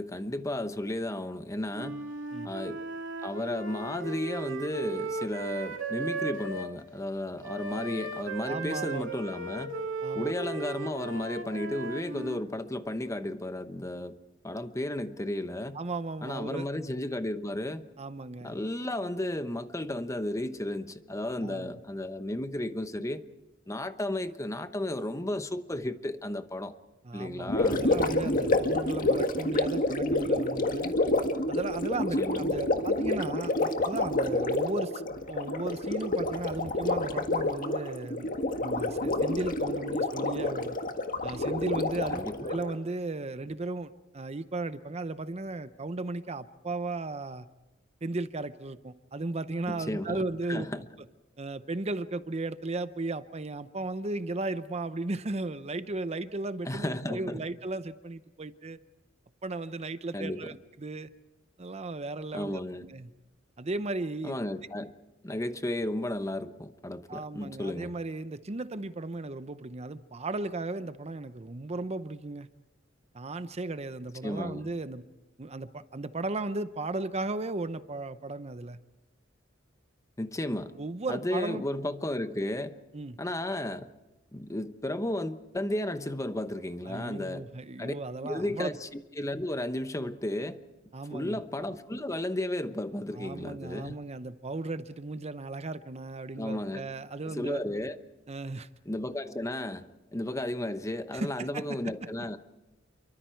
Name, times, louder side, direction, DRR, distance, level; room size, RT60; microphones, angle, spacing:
voice 1, 0.0-2.0 2.4-2.8 3.2-9.8 10.1-14.2 14.4-15.8 16.2-17.9 18.4-23.3 23.7-26.8 27.1-27.8 32.2-32.6 42.1-42.4 49.7-50.2 50.5-50.9 56.6-57.4 60.1-60.5 62.3-62.9 64.2-64.9 65.2-67.9 74.2-74.7 80.2-80.7 81.1-82.8 83.2-83.9 84.3-87.4 87.8-87.9 88.2-90.6 91.1-93.9 96.4-96.9 97.2-98.0 98.9-102.4, left 1 dB, 15° left, 10 dB, 1.0 m, -33 dB
Wind instrument woodwind instrument, 1.7-6.7 7.4-12.4, right 3 dB, 80° right, 2.4 m, -36 dB
voice 2, 8.4-9.1 10.0-10.3 15.7-16.7 18.0-18.6 21.4-21.8 27.0-30.9 31.5-38.3 38.6-40.8 41.2-42.2 42.4-47.5 48.0-50.7 51.4-58.8 59.4-61.1 61.6-63.1 63.6-64.4 67.1-72.5 73.1-75.0 75.4-78.8 80.8-81.6 82.9-83.2 86.9-88.7 90.9-91.4 93.1-97.6 98.3-98.7 101.1-101.6, right 2 dB, 35° right, 12 dB, 0.7 m, -36 dB
Gurgling, 27.5-42.7, left 2 dB, 45° left, 1.7 m, -28 dB
28.5 x 24.0 x 4.6 m, 1.0 s
head